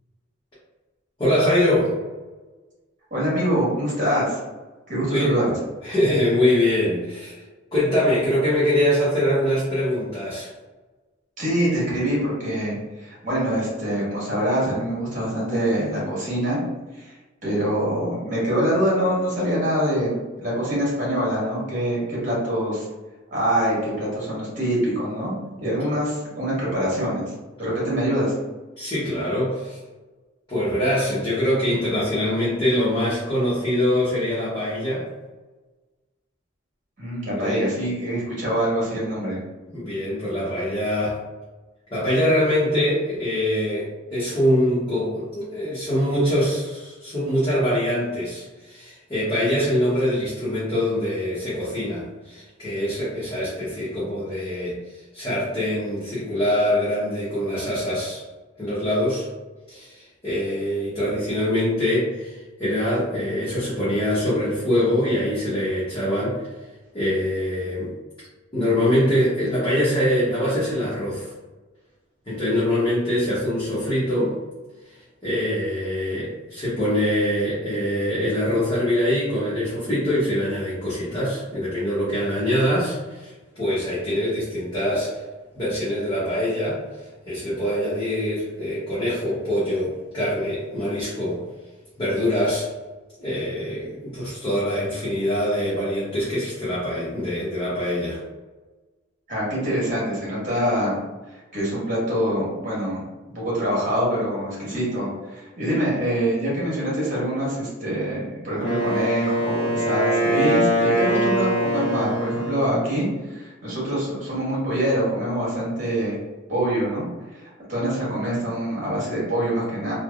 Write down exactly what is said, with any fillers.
Hola Jairo, Hola amigo, ¿cómo estás? Qué gusto muy, saludarte. muy bien. Cuéntame, creo que me querías hacer algunas preguntas. Sí, te escribí porque, bueno, este, como sabrás, a mí me gusta bastante la cocina, pero me quedó la duda, no, no sabía nada de la cocina española, ¿no? ¿Qué, qué platos hay? ¿Qué platos son los típicos, ¿no? Y algunas, algunas preparaciones. De repente me ayudas. Sí, claro. Pues verás, yo creo que internacionalmente lo más conocido sería la paella. Mm, la paella, Eh, sí, he escuchado algo así el nombre. bien, pues la paella. La paella realmente eh, es un, co- eh, son muchos, son muchas variantes. Eh, paella es el nombre del instrumento donde se cocina, que es esa especie como de sartén circular grande con unas asas en los lados. Eh, y tradicionalmente era, eh, eso se ponía sobre el fuego y ahí se le echaban. eh, Normalmente eh, la paella, se- la base es el arroz. Entonces normalmente se hace un sofrito, eh, se pone eh, el arroz a hervir ahí con el sofrito y se le añaden cositas. Y dependiendo de lo que le añadas, pues ahí tienes distintas versiones de la paella. Eh, se le puede añadir eh, conejo, pollo, carne, marisco, verduras, eh, pues toda la infinidad de variantes que existe la pae- de de la paella. Ah, qué interesante, se nota que es un plato, bueno, un poco trabajado, pero exquisito. Y dime, eh, ya que mencionaste algunas, este, por ejemplo, el conejo, las asas, ¿y, y qué acostumbran a comer más? Por ejemplo, aquí nosotros somos muy polleros, comemos bastante pollo, ¿no? Todas nuestras comidas son a base de pollo más que nada.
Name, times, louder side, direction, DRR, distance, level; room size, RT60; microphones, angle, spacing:
voice 1, 1.2-2.0 5.1-5.4 5.8-7.4 7.7-10.5 28.8-29.8 30.5-35.0 37.3-37.6 39.7-41.2 41.9-58.2 58.6-59.3 59.7-66.4 66.9-67.9 68.5-71.3 72.3-74.3 74.9-85.2 85.5-91.4 92.0-92.7 93.2-98.2, left 1 dB, 25° left, -11 dB, 0.8 m, -24 dB
voice 2, 3.1-4.4 4.9-5.5 11.4-16.6 16.9-17.1 17.4-22.9 23.3-27.2 27.6-28.3 37.0-39.4 99.3-101.0 101.3-116.1 116.5-119.9, equal, 40° right, -7 dB, 1.4 m, -25 dB
Wind instrument woodwind instrument, 108.6-112.8, equal, 65° left, 0.8 m, -23 dB
3.2 x 2.1 x 2.3 m, 1.2 s
head